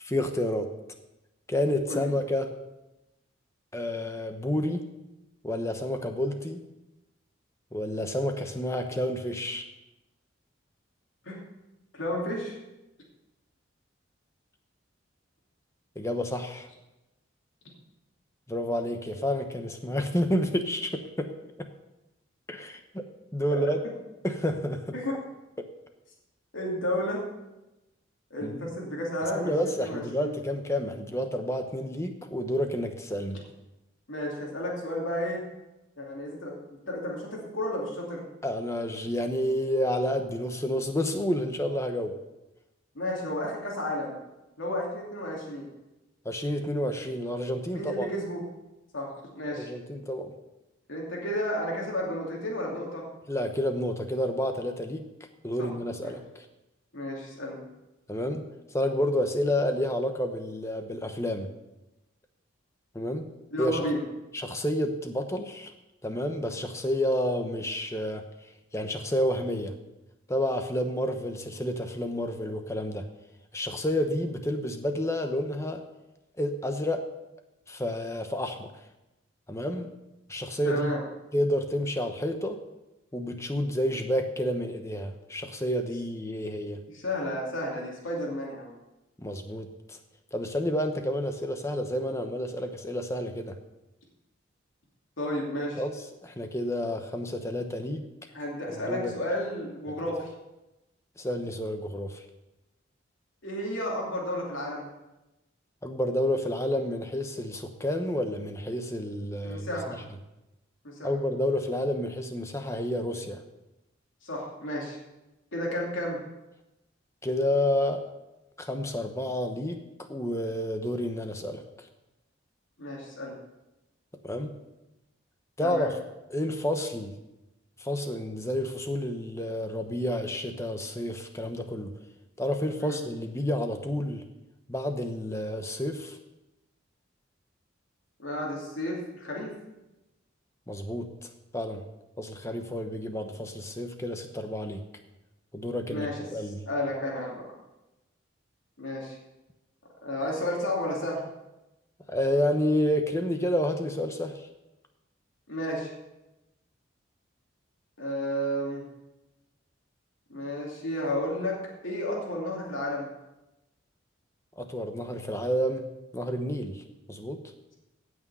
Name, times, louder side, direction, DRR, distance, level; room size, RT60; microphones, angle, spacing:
voice 1, 0.0-0.7 1.5-2.5 3.7-4.9 5.4-6.6 7.7-9.7 16.0-16.7 18.5-21.3 21.6-21.7 22.5-23.1 23.3-23.8 24.2-24.9 25.6-25.7 28.4-28.7 29.4-33.4 38.4-42.1 46.2-48.1 49.5-50.3 53.3-55.1 55.4-56.5 58.1-61.5 62.9-63.3 63.6-63.9 64.3-65.7 66.0-68.2 68.7-69.7 70.3-73.1 73.5-75.8 76.4-77.0 77.7-78.7 79.5-79.9 80.3-80.9 81.3-82.6 83.1-86.8 89.2-90.0 90.3-93.6 95.8-95.9 96.2-98.1 98.9-99.1 101.2-102.2 105.8-110.0 111.0-113.4 117.2-118.0 118.6-119.8 120.1-121.9 124.2-124.5 125.6-126.0 126.3-127.1 127.8-131.9 132.4-134.2 134.7-136.2 140.7-141.8 142.2-144.8 145.5-146.7 152.1-154.5 164.6-167.4, equal, 15° left, 6 dB, 1.0 m, -30 dB
voice 2, 11.9-12.6 24.9-25.2 26.5-27.2 28.3-29.5 29.8-30.3 34.1-35.4 36.0-38.3 42.9-44.2 44.6-45.7 47.7-48.4 48.9-49.7 50.9-53.0 55.6-55.7 56.0-56.1 56.9-57.7 63.5-64.0 80.6-81.0 86.9-88.7 95.2-95.8 98.3-100.3 103.4-104.9 109.4-110.0 110.8-111.1 114.2-115.0 115.5-116.2 122.8-123.4 125.6-125.9 132.8-133.0 138.2-139.5 145.9-146.3 146.7-147.4 148.8-149.2 150.0-151.2 155.5-155.9 158.0-158.8 160.3-161.6 161.8-163.1, left 1 dB, 85° left, -3 dB, 2.8 m, -32 dB
17.0 x 6.3 x 5.6 m, 0.98 s
head